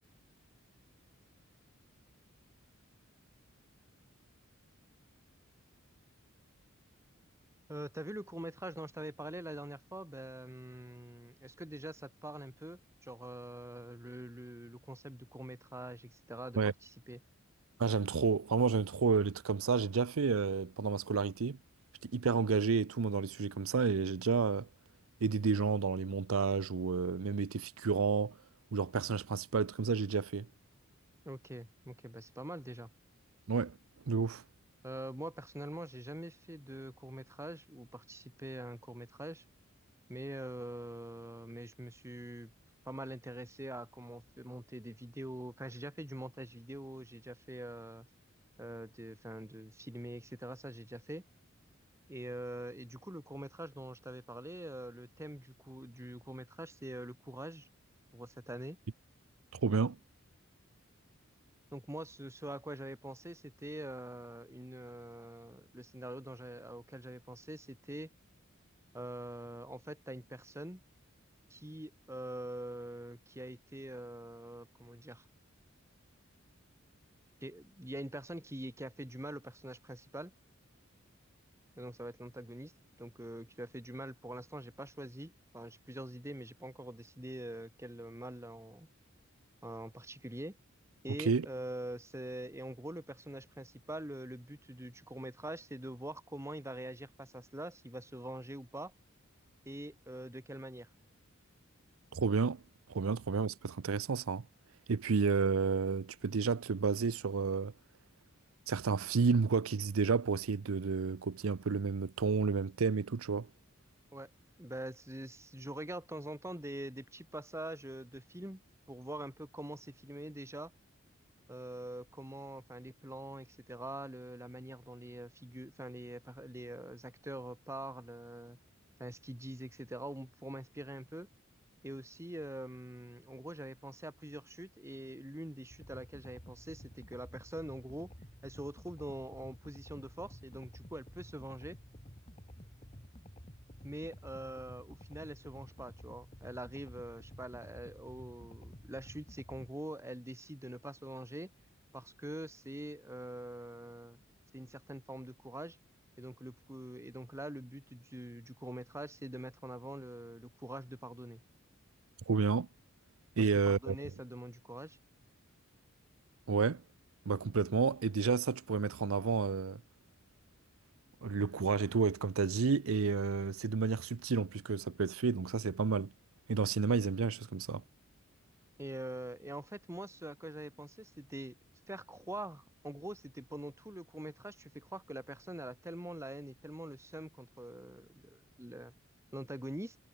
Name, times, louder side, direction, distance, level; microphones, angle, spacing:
voice 1, 7.7-17.2 31.2-32.9 34.8-39.4 40.1-42.5 42.8-48.1 48.6-51.2 52.1-57.7 58.1-58.8 61.7-68.1 68.9-70.8 71.5-75.3 77.4-80.3 81.8-82.7 83.0-88.9 89.6-90.6 91.0-98.9 99.6-100.9 114.1-114.3 114.6-118.6 118.9-120.7 121.5-128.6 129.0-131.3 131.8-138.1 138.4-141.8 143.8-151.5 151.9-154.2 154.5-155.8 156.2-161.4 163.4-165.0 178.8-181.5 181.9-188.9 189.3-190.0, right 1 dB, 15° right, 3.3 m, -44 dB
voice 2, 17.8-21.6 22.0-24.7 25.2-28.4 28.7-30.5 33.5-33.8 34.1-34.4 59.5-60.0 91.2-91.5 102.1-102.6 102.9-104.4 104.9-107.7 108.7-113.5 162.3-162.7 163.4-164.0 166.5-166.8 167.3-169.8 171.2-176.1 176.5-177.8, right 5 dB, 85° right, 0.6 m, -31 dB
sound 1, 135.7-149.7, equal, 30° left, 6.2 m, -53 dB
head